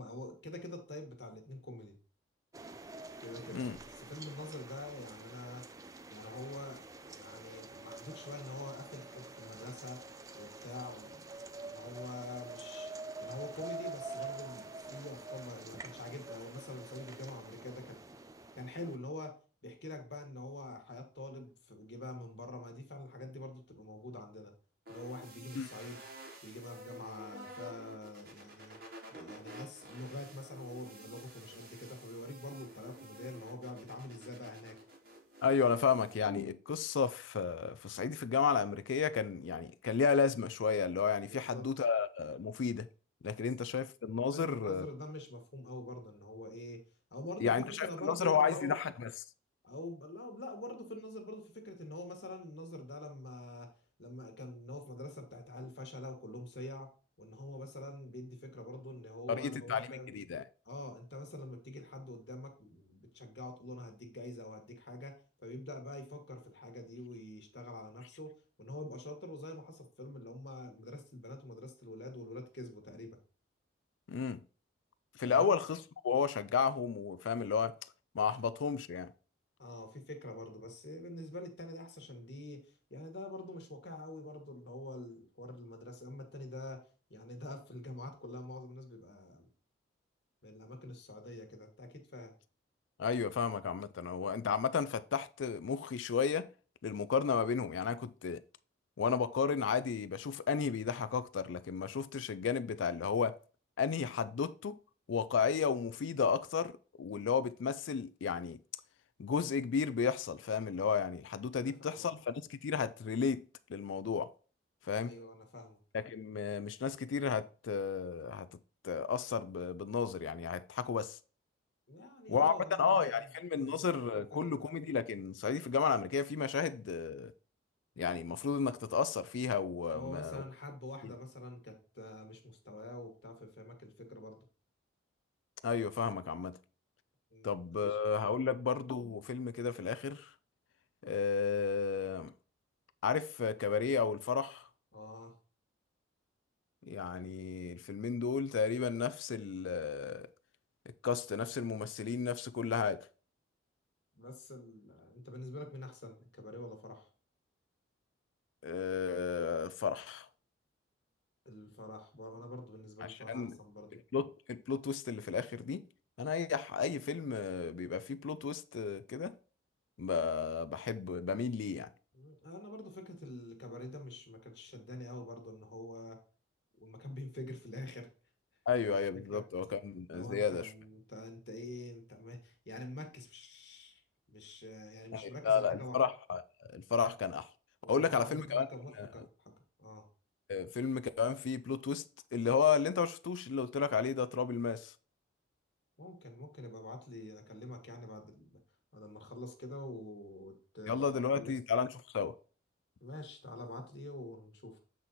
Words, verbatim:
هو كده كده التايب بتاع الاتنين كوميدي كده كده، امم بس فيلم الناظر ده يعني انا ان هو يعني محدود شويه ان هو قافل في المدرسه وبتاع، ان هو مش ان هو كوميدي بس برضه فيه افكار ما ما كانش عاجبني. هو مثلا صعيدي في الجامعه الامريكيه ده كان كان حلو، اللي هو بيحكي لك بقى ان هو حياه طالب في جه بقى من بره. ما دي فعلا الحاجات دي برضه بتبقى موجوده عندنا، اللي هو واحد بيجي من الصعيد بيجي بقى في جامعه فيها يعني يعني ناس لغات مثلا وهو لغته مش قد كده، فبيوريك برضه الطريقه الكوميديه اللي هو بيعرف بيتعامل ازاي بقى هناك. ايوه انا فاهمك. يعني القصه في في صعيدي في الجامعه الامريكيه كان يعني كان ليها لازمه شويه، اللي هو يعني في حدوته بالظبط. آه، مفيده. لكن انت شايف في انما الناظر آه، النظر ده مش مفهوم قوي برضه ان هو ايه، او برضه يعني انت فكره شايف انا في الناظر برضه هو اللي عايز هو يضحك بس. او لا لا برضه في النظر، برضه في فكره ان هو مثلا النظر ده لما لما كان ان هو في مدرسه بتاعت عيال فشله وكلهم صيع، وان هو مثلا بيدي فكره برضه ان هو طريقه لو التعليم انت الجديده يعني. اه انت مثلا لما بتيجي لحد قدامك بتشجعه تقول له انا هديك جايزه او هديك حاجه، فبيبدا بقى يفكر في الحاجه دي ويشتغل على نفسه وان هو يبقى شاطر. وزي ما حصل في فيلم اللي هم مدرسه البنات ومدرسه الولاد، والولاد كسبوا تقريبا. امم في الاول فاهم. خصم وهو شجعهم وفاهم اللي هو ما احبطهمش يعني. اه في فكرة برضو، بس بالنسبة لي التاني ده احسن عشان دي يعني ده برضو مش واقعي قوي برضو اللي هو الحوار المدرسة. اما التاني ده يعني ده في الجامعات كلها معظم الناس بيبقى من الاماكن السعودية كده، انت اكيد فاهم. ايوه فاهمك. عامه هو انت عامه فتحت مخي شويه للمقارنه ما بينهم. يعني انا كنت وانا بقارن عادي بشوف انهي بيضحك اكتر، لكن ما شفتش الجانب بتاع اللي هو انهي حدوته واقعيه ومفيده اكتر، واللي هو بتمثل يعني جزء كبير بيحصل. فاهم اللي هو يعني الحدوته دي انا بتحصل فاهمك. فناس كتير هتريليت للموضوع. فاهم. ايوه انا فاهمك. لكن م- مش ناس كتير هت هتتأثر ب- بالناظر، يعني هيضحكوا بس. يعني وهو اه عامة هم اه يعني فيلم الناظر كله فاهم. كوميدي، لكن صعيدي في الجامعة الأمريكية فيه مشاهد آه، يعني المفروض إنك تتأثر فيها هو وما. مثلا حب واحدة مثلا كانت مش مستواه وبتاع، ففهمك الفكرة برضو. أيوه فاهمك عامة. طب مفيش. آه، هقول لك برضو فيلم كده في الآخر. آه، عارف كباريه أو الفرح؟ اه يعني الفيلمين دول تقريبا نفس ال آه، الكاست، نفس الممثلين، نفس كل حاجة. بس ال... انت بالنسبة لك مين احسن، الكباريه ولا فرح؟ آه، فرح. الفرح برضه انا برضه بالنسبه لي الفرح عشان احسن برضه. البلوت البلوت تويست اللي في الاخر دي. انا اي اي فيلم بيبقى فيه بلوت تويست كده ب- بحب بميل ليه يعني. انا برضه فكره الكباريه ده مش ما كانتش شداني قوي برضه ان هو وما كان بينفجر في الاخر. ايوه ايوه بالظبط، الفكره هو كان اللي هو انت زياده شويه. انت انت ايه انت ما يعني مركز مش مش يعني مش أيوة، مركز لا على لا حاجه واحده. الفرح الفرح كان احلى. واقول لك على الفرح ده فيلم كمان كمان. كان مضحك حاجه اه. آه، فيلم كمان فيه بلوت تويست، اللي هو اللي انت ما شفتوش، اللي قلت لك عليه ده تراب الماس. ممكن ممكن يبقى ابعت لي اكلمك يعني بعد ال... بعد ما نخلص كده يلا وتبعت لي دلوقتي الليست. تعالى نشوف سوا. ماشي تعالى ابعت لي ونشوف.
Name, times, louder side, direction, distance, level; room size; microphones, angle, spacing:
voice 1, 0.0-2.0 3.2-5.6 6.1-10.0 10.3-11.3 11.6-12.9 13.2-18.0 18.6-19.3 19.6-24.5 24.9-26.0 26.4-28.8 29.1-34.8 41.3-41.7 44.3-46.8 47.1-48.8 49.6-53.7 54.0-56.9 57.2-60.1 60.6-68.3 68.6-73.2 75.2-75.6 79.6-86.8 87.1-89.5 90.4-92.3 111.5-112.1 115.0-115.8 121.9-123.3 123.5-123.9 124.1-124.6 129.9-134.4 137.3-138.0 144.9-145.4 154.2-157.1 161.4-164.0 172.1-176.2 176.8-178.1 178.8-178.9 179.3-179.4 180.1-184.0 184.3-185.9 187.8-189.5 189.8-190.0 196.0-198.6 198.9-201.5 203.0-204.8, left 1 dB, 65° left, 1.5 m, -46 dB
sound 1, 2.5-19.0, right 3 dB, 20° right, 0.4 m, -47 dB
sound 2, 24.9-36.2, right 1 dB, 50° right, 2.0 m, -51 dB
voice 2, 35.4-42.9 43.2-44.9 47.4-49.1 59.3-60.4 74.1-74.4 75.2-77.7 78.1-79.1 93.0-96.5 96.8-98.4 99.0-103.3 103.8-104.8 105.1-108.6 109.2-113.4 113.7-114.3 114.9-115.1 115.9-118.5 118.8-121.2 122.3-127.3 128.0-130.4 135.6-136.5 137.4-140.3 141.0-142.3 143.0-144.7 146.9-150.3 151.0-153.0 158.6-160.3 163.1-163.6 164.1-165.8 166.2-169.3 170.0-171.9 178.7-180.7 185.1-187.5 187.9-188.7 189.0-189.1 190.5-192.0 192.3-194.9 200.9-202.3, left 6 dB, 85° left, 0.4 m, -33 dB
7.7 x 4.2 x 4.1 m
head